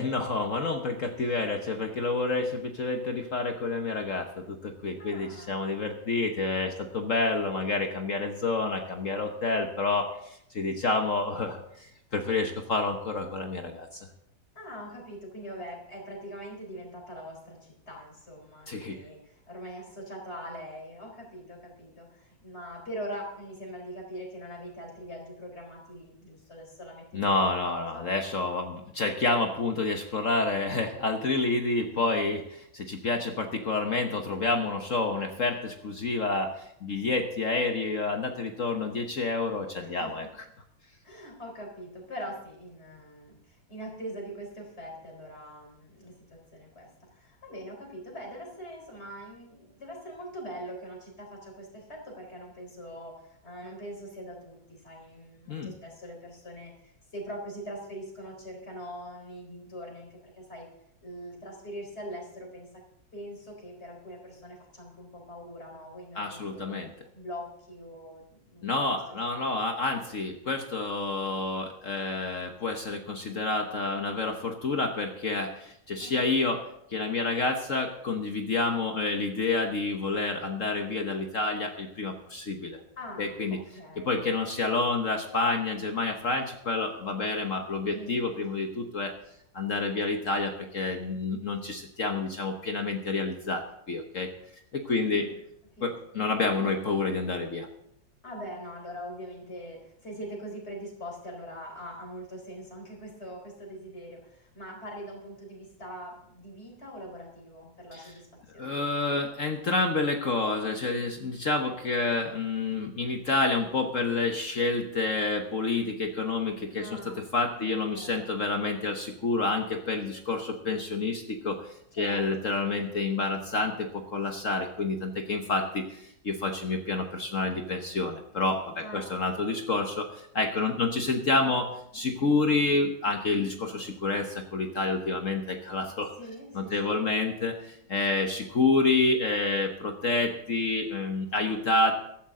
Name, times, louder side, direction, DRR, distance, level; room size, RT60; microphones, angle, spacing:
voice 1, 0.0-14.0 18.7-19.0 27.1-40.2 55.5-55.7 66.1-66.9 68.6-76.6 76.9-82.8 83.2-83.6 84.0-89.1 89.5-94.3 94.7-95.2 95.8-97.7 108.6-136.1 136.5-141.9, left 3 dB, 50° left, 4 dB, 1.2 m, -29 dB
voice 2, 1.1-1.5 5.0-5.5 10.9-11.5 14.5-28.1 31.8-32.2 39.8-40.3 41.0-60.7 61.0-62.8 63.1-66.9 67.1-68.8 69.2-69.5 76.0-76.3 83.0-84.2 87.9-88.2 94.9-95.4 95.8-95.9 98.2-108.8 116.8-117.2 117.6-118.6 121.9-122.6 123.3-123.7 125.4-125.7 128.8-129.1 130.6-131.0 136.1-137.1 141.3-141.6, equal, 35° left, 0 dB, 4.5 m, -43 dB
15.0 x 13.5 x 3.7 m, 0.75 s
omnidirectional pair, 2.1 m